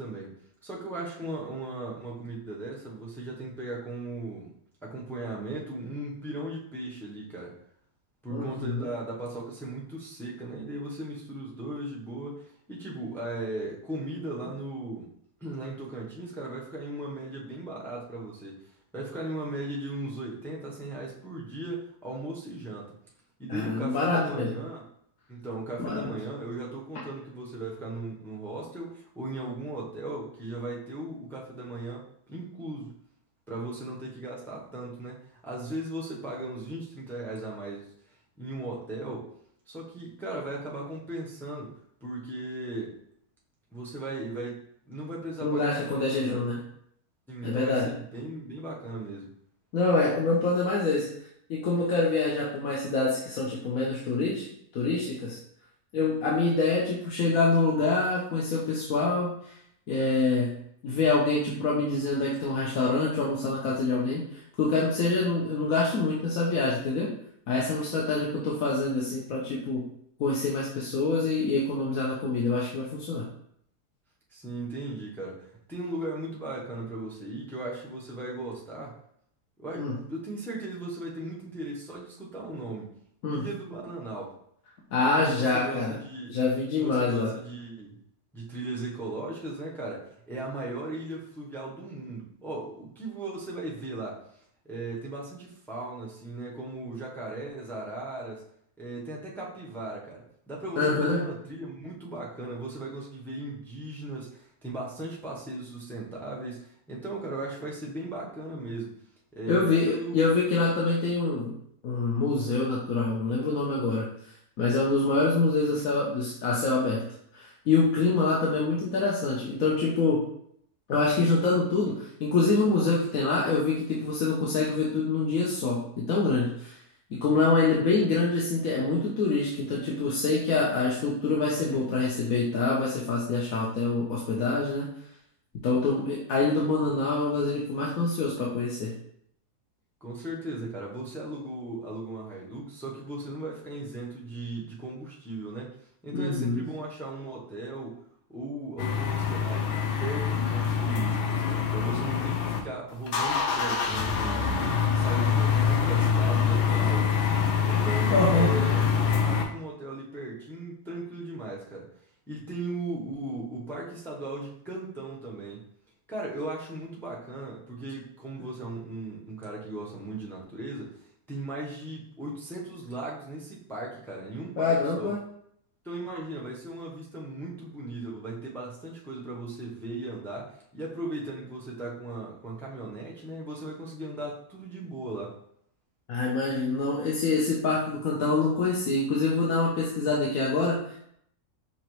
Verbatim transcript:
também. Só que eu acho que uma, uma, uma comida dessa, você já tem que pegar como acompanhamento um pirão de peixe ali, cara. Por conta Uhum. da, da paçoca ser muito seca, né? E daí você mistura os dois de boa. E tipo, é, comida lá no lá em Tocantins, cara, vai ficar em uma média bem barata pra você. Vai ficar em uma média de uns oitenta a cem reais por dia, almoço e janta. E daí o Ah, café da barato, velho. manhã, então, o café da Barato. manhã, eu já tô contando que você vai ficar num, num hostel ou em algum hotel que já vai ter o, o café da manhã incluso, pra você não ter que gastar tanto, né? Às vezes você paga uns vinte, trinta reais a mais em um hotel, só que, cara, vai acabar compensando, porque você vai, vai, não vai precisar Não pagar gasta quando é tanto jejum, assim. né? É Sim, vai ser verdade. bem, bem bacana mesmo. Não, é, o meu plano é mais esse. E como eu quero viajar por mais cidades que são, tipo, menos turísti- turísticas, eu, a minha ideia é, tipo, chegar no lugar, conhecer o pessoal, é, ver alguém, tipo, pra me dizer onde é que tem um restaurante, ou almoçar na casa de alguém, porque eu quero que seja, eu não gasto muito nessa viagem, entendeu? Aí essa é uma estratégia que eu tô fazendo, assim, pra, tipo, conhecer mais pessoas e, e economizar na comida. Eu acho que vai funcionar. Sim, entendi, cara. Tem um lugar muito bacana pra você ir que eu acho que você vai gostar. Eu, a- Hum, eu tenho certeza que você vai ter muito interesse só de escutar o nome. Ilha hum. do Bananal. Ah, Se você já, gosta cara. de, Já vi se você demais gosta lá. de, de trilhas ecológicas, né, cara? É a maior ilha fluvial do mundo. Ó, o que você vai ver lá? É, tem bastante fauna, assim, né? Como jacarés, araras, é, tem até capivara, cara. Dá pra você fazer uma Aham. trilha muito bacana. Você vai conseguir ver indígenas, tem bastante passeios sustentáveis. Então, cara, eu acho que vai ser bem bacana mesmo. Eu É, vi, e eu pelo, vi que lá também tem um, um museu natural, não lembro o nome agora, mas é um dos maiores museus a céu, dos- a céu aberto. E o clima lá também é muito interessante. Então, tipo, eu acho que juntando tudo, inclusive o museu que tem lá, eu vi que tipo, você não consegue ver tudo num dia só, de tão grande. E como lá é uma ilha bem grande, assim, é muito turística, então, tipo, eu sei que a, a estrutura vai ser boa para receber e tal, vai ser fácil de achar hotel, hospedagem, né? Então, eu tô, a Ilha do Bananal é uma das ilhas que eu mais tô ansioso para conhecer. Com certeza, cara. Você alugou, alugou uma Hilux, só que você não vai ficar isento de, de combustível, né? Então é sempre Uhum. bom achar um hotel ou alguma hospedagem perto de pontos turísticos, para você não ter que ficar rodando tanto, né? E, e saindo muito da cidade para ir para outra. Então, Correto. é, fica um hotel ali pertinho, tranquilo demais, cara. E tem o, o, o Parque Estadual de Cantão também. Cara, eu acho muito bacana, porque como você é um, um, um cara que gosta muito de natureza, tem mais de oitocentos lagos nesse parque, cara, em um parque Caramba. só. Então imagina, vai ser uma vista muito bonita, vai ter bastante coisa para você ver e andar. E aproveitando que você tá com a, com a caminhonete, né, você vai conseguir andar tudo de boa lá. Ah, imagino. Não, esse, esse Parque do Cantão eu não conhecia. Inclusive, eu vou dar uma pesquisada aqui agora.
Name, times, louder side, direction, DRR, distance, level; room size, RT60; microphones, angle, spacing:
voice 1, 0.0-4.5 4.8-7.6 8.2-15.1 15.4-22.9 23.4-24.9 25.3-32.9 33.5-37.9 38.4-39.3 39.7-41.7 42.0-43.0 43.7-46.5 47.3-49.3 74.3-79.0 79.6-82.9 83.3-84.3 85.2-86.4 86.8-88.0 88.3-98.4 98.8-109.0 109.3-110.3 127.8-128.1 140.0-145.8 146.0-148.0 148.3-157.2 157.7-158.9 159.2-161.9 162.3-165.6 166.1-175.1 175.8-185.4, right 2 dB, ahead, -3 dB, 0.5 m, -37 dB
voice 2, 8.3-8.9 23.5-24.5 25.8-26.1 45.4-46.6 47.4-47.9 49.7-51.1 51.5-54.4 54.7-55.4 55.9-59.5 59.9-60.5 60.8-67.1 67.5-69.8 70.2-73.2 79.7-79.9 83.2-83.4 84.9-86.0 86.3-87.3 100.8-101.2 109.5-111.5 111.8-117.0 117.3-120.2 120.9-126.8 127.1-134.9 135.6-138.9 146.1-146.6 158.1-158.5 174.6-175.2 186.1-191.0, left 3 dB, 65° left, -4 dB, 1.2 m, -26 dB
sound 1, 148.8-152.6 152.9-159.5, left 6 dB, 90° left, 1.3 m, -25 dB
5.8 x 2.9 x 3.1 m, 0.69 s
omnidirectional pair, 1.7 m